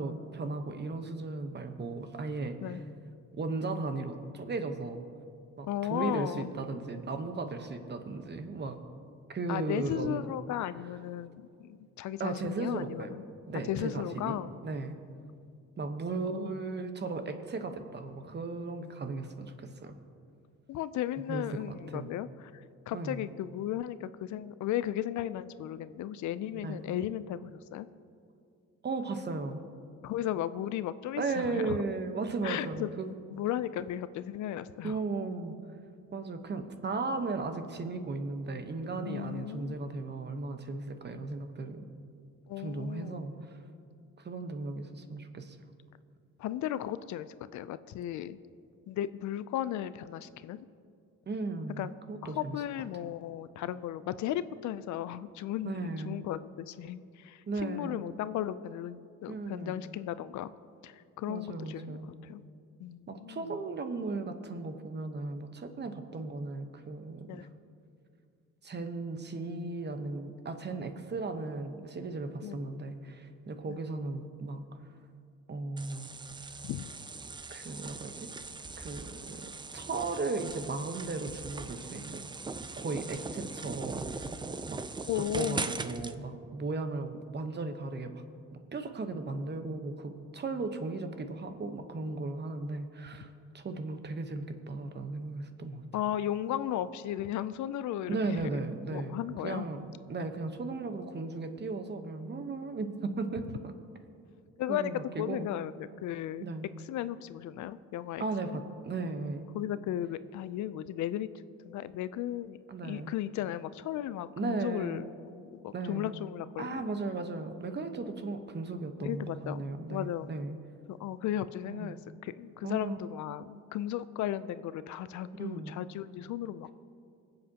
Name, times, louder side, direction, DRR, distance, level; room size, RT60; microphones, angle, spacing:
voice 1, 0.0-2.8 3.3-5.0 5.6-8.8 9.3-10.3 12.2-13.1 13.5-14.4 14.6-15.0 15.8-19.9 21.3-22.1 22.9-23.2 26.5-26.8 28.8-29.6 31.2-33.1 34.8-35.5 36.1-41.9 42.6-43.6 44.2-45.6 51.3-52.6 55.6-56.1 57.5-58.0 59.3-59.8 61.3-62.1 63.1-67.5 68.6-74.6 75.5-76.1 77.5-78.3 78.8-82.2 82.8-84.3 84.7-84.8 85.1-88.2 88.7-95.8 98.1-103.7 104.7-105.5 106.4-106.7 108.2-109.5 112.7-113.1 114.4-115.0 115.7-116.1 116.6-120.6 121.6-122.0 122.6-123.0 125.4-125.8, right 3 dB, 35° right, 7 dB, 1.0 m, -36 dB
voice 2, 5.7-6.5 9.5-13.2 13.7-14.5 16.2-16.7 20.7-27.9 30.0-31.8 32.4-32.9 33.3-35.0 39.0-39.8 42.5-43.2 46.4-48.4 48.9-50.7 51.8-51.9 52.2-60.5 60.8-62.4 62.8-63.5 67.3-67.5 72.4-72.6 73.7-73.8 76.6-76.9 85.1-85.7 95.9-98.5 98.9-99.7 104.6-106.4 106.8-108.6 109.5-111.3 111.6-112.6 112.8-115.1 115.5-116.9 119.0-119.6 119.9-120.3 120.9-126.7, left 12 dB, 70° left, 15 dB, 0.4 m, -35 dB
sound 1, 75.8-86.1, right 3 dB, 15° right, 0.4 m, -40 dB
23.0 x 7.9 x 2.8 m, 2.4 s
cardioid pair, 90°, 30 cm